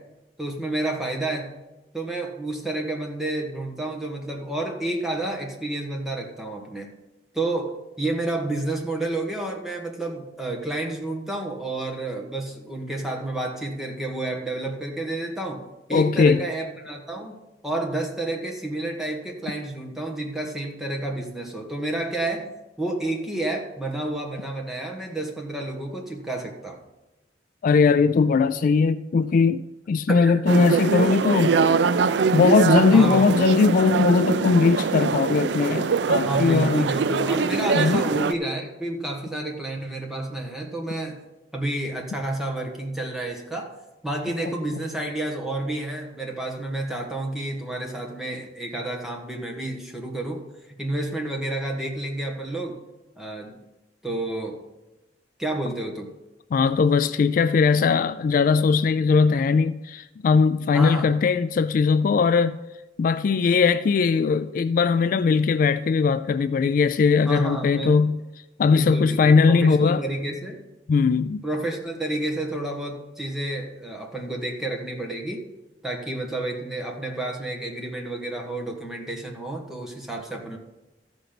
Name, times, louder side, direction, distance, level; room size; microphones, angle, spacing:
voice 1, 0.4-1.5 1.9-6.9 7.3-22.5 22.8-26.8 30.1-30.3 32.9-33.2 36.3-41.2 41.5-43.7 44.0-50.4 50.8-52.8 53.2-53.6 54.0-54.6 55.4-56.1 60.7-61.1 67.2-68.0 68.7-70.6 71.4-75.4 75.8-80.6, right 2 dB, ahead, 1.5 m, -30 dB
voice 2, 15.9-16.4 27.6-31.6 32.3-36.9 37.7-38.0 44.4-44.5 56.5-62.6 63.0-68.2 68.6-70.0 70.9-71.4, left 5 dB, 50° left, 0.3 m, -20 dB
sound 1, 30.5-38.3, right 5 dB, 75° right, 0.4 m, -23 dB
13.5 x 5.2 x 5.9 m
head